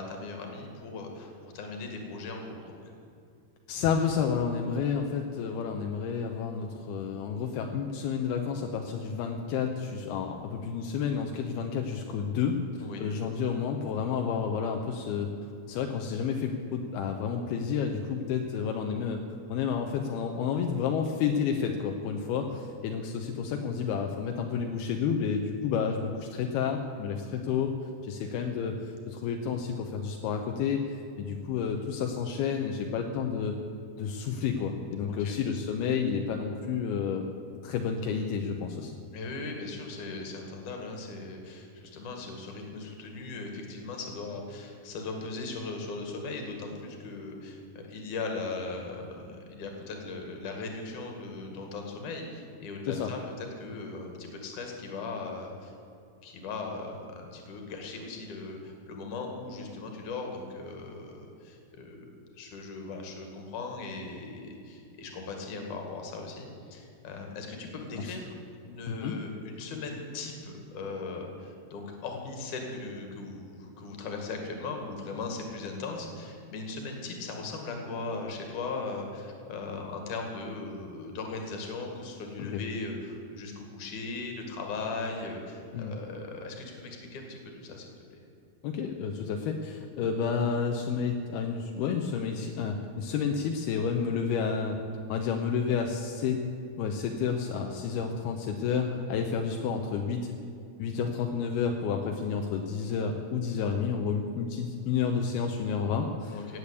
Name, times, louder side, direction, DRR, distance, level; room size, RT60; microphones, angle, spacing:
voice 1, 0.0-2.8 12.8-13.0 35.1-35.4 39.1-55.7 56.2-62.1 62.3-68.3 68.6-87.9 106.3-106.6, left 3 dB, 55° left, 3 dB, 3.3 m, -38 dB
voice 2, 3.7-12.6 13.0-15.3 15.7-19.2 19.5-27.7 28.0-30.8 31.2-33.5 34.0-37.3 37.6-39.0 52.9-53.1 67.9-68.2 68.9-69.2 82.4-82.6 85.7-85.9 88.6-94.8 95.1-96.4 96.8-100.3 100.8-106.4, left 6 dB, 80° left, 3 dB, 2.7 m, -30 dB
17.0 x 8.6 x 8.3 m, 2.5 s
omnidirectional pair, 4.6 m